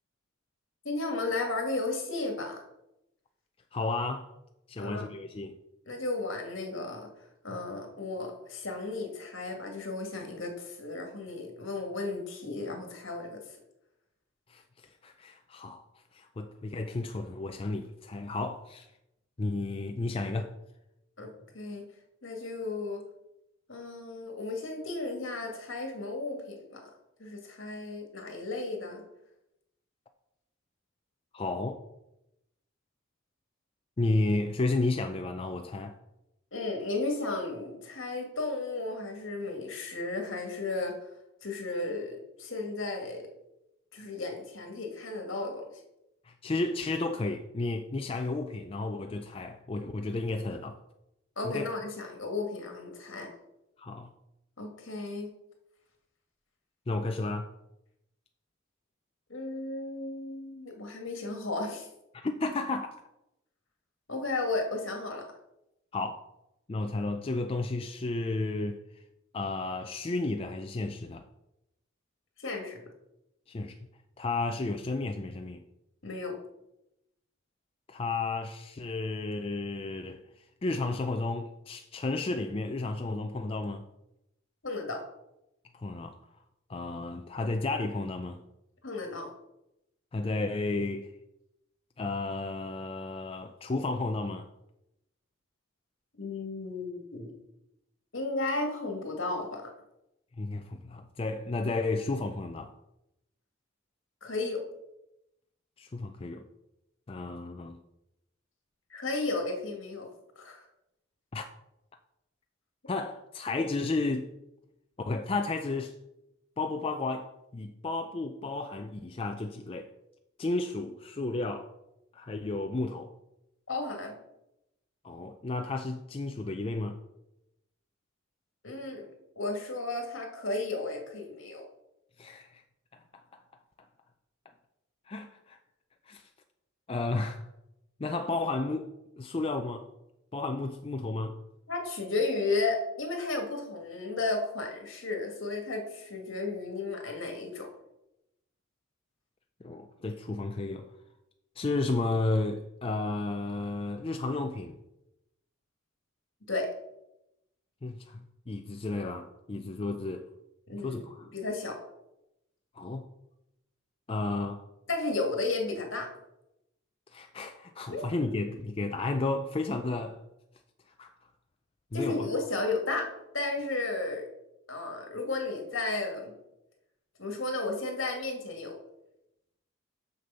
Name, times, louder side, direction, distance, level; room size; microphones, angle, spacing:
voice 1, 0.9-2.6 4.8-5.1 5.9-7.1 7.4-13.4 21.2-21.8 22.2-23.0 23.7-26.8 27.2-29.0 36.5-40.9 41.4-43.2 43.9-45.6 51.4-53.3 54.6-55.3 59.3-61.9 64.1-65.3 72.4-72.8 76.0-76.4 84.6-85.0 88.8-89.3 96.2-97.3 98.1-99.6 104.2-104.6 108.9-110.1 110.4-110.6 123.7-124.1 128.6-129.1 129.4-131.6 141.7-147.7 156.5-156.7 160.7-161.0 161.3-161.8 164.9-166.1 167.9-168.0 171.9-173.1 173.3-174.2 174.7-176.3 177.2-178.8, left 3 dB, 65° left, 1.8 m, -34 dB
voice 2, 3.7-4.3 4.7-5.5 14.5-15.8 16.1-18.9 19.4-20.5 31.3-31.8 34.0-36.0 46.2-50.8 51.4-51.7 53.8-54.1 56.9-57.5 62.1-63.0 65.9-66.2 66.7-68.8 69.3-71.2 73.5-73.7 74.2-75.6 77.9-80.2 80.6-83.8 85.7-86.1 86.7-88.4 90.1-91.1 92.0-94.5 100.4-102.7 105.8-106.4 107.1-107.8 111.3-111.4 112.9-114.3 115.1-116.0 116.6-119.9 120.4-121.7 122.1-123.1 125.0-127.0 132.2-132.6 133.3-133.4 135.1-135.6 136.1-136.2 136.9-137.4 138.0-138.9 139.2-139.9 140.3-141.3 149.6-150.9 151.6-154.8 157.8-160.3 160.8-161.3 162.8-163.1 164.1-164.6 167.1-170.2 171.0-171.1 171.9-172.3, left 2 dB, 25° left, 0.4 m, -32 dB
6.8 x 6.5 x 5.5 m
head